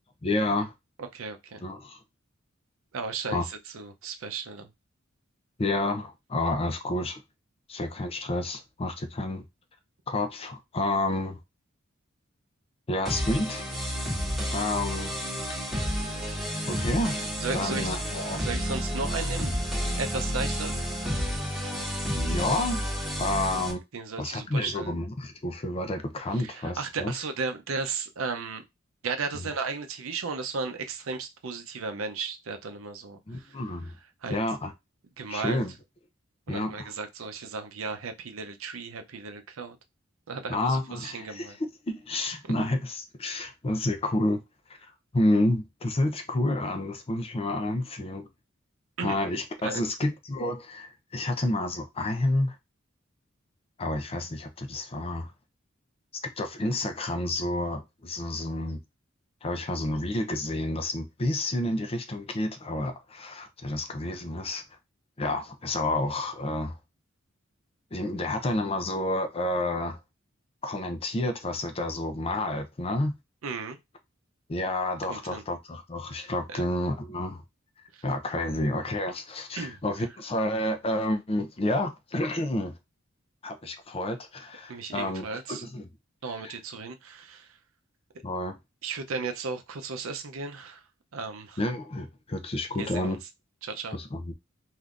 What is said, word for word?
Ja, Okay, okay. doch, Aber wahrscheinlich ist ah, er zu special dann. ja, aber alles gut. Ist ja kein Stress, mach dir keinen Kopf. Ähm, ja, sweet. Ähm, okay, Soll, soll dann, ich, soll ich sonst noch einen nehmen? Etwas leichter? ja, ähm, Den was sollst du hat super er so schnell. gemacht? Wofür war der bekannt, Ach, weißt der, ach du? so, der, der ist, ähm, ja, der hatte seine eigene T V-Show und das war ein extremst positiver Mensch. Der hat dann immer so Hm. halt Ja, gemalt schön. und hat immer Ja. gesagt solche Sachen wie, ja, Happy Little Tree, Happy Little Cloud. Da hat er einfach so Ah, vor sich hingemalt. nice. Das ist ja cool. Hm, das hört sich cool an. Das muss ich mir mal reinziehen. Äh, ich, also es gibt so, ich hatte mal so einen, aber ich weiß nicht, ob du das war. Es gibt auf Instagram so, so, so ein, da habe ich mal so ein Reel gesehen, das so ein bisschen in die Richtung geht, aber der das gewesen ist, ja, ist aber auch, äh, der hat dann immer so äh, kommentiert, was er da so malt, ne? Mhm. Ja, doch, doch, doch, doch, doch. Ich glaube, Ja. den, äh, ja, crazy, okay. Auf jeden Fall, ähm, ja, hat mich gefreut. Mich Ähm, ebenfalls, nochmal mit dir zu reden. Toll. Ich würde dann jetzt auch kurz was essen gehen. Ähm, Ja, hört sich wir gut sehen an. uns. Ciao, ciao. Das war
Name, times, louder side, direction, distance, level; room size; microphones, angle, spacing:
voice 1, 0.2-0.7 1.6-2.0 3.3-3.4 5.6-7.2 7.7-9.5 10.1-11.4 12.9-13.6 14.5-15.2 16.6-18.4 22.1-22.8 23.2-23.8 24.2-27.1 29.3-29.5 33.3-33.9 34.3-34.7 35.3-35.7 36.5-36.9 40.5-44.4 45.1-48.3 49.0-52.6 53.8-55.3 56.4-58.8 59.4-64.6 65.2-66.7 67.9-70.0 70.6-73.1 74.5-77.4 78.0-82.7 83.4-85.9 86.4-86.5 88.2-88.6 91.6-93.2 93.9-94.3, left 1 dB, 30° left, 0.5 m, -30 dB
voice 2, 1.0-1.6 2.9-4.7 17.4-17.9 18.4-19.6 19.9-20.8 23.4-23.5 23.9-24.9 26.4-28.6 29.0-33.6 34.2-34.4 35.2-35.6 36.5-39.8 40.3-41.6 49.0-49.2 49.6-49.8 73.4-73.8 75.1-75.4 76.5-76.6 77.9-78.0 79.6-79.8 84.7-85.6 86.2-87.5 88.8-90.8 91.1-91.6 92.8-93.2 93.6-94.0, right 4 dB, 80° right, 0.6 m, -35 dB
sound 1, 13.0-23.7, equal, ahead, 1.2 m, -30 dB
3.6 x 2.6 x 2.4 m
head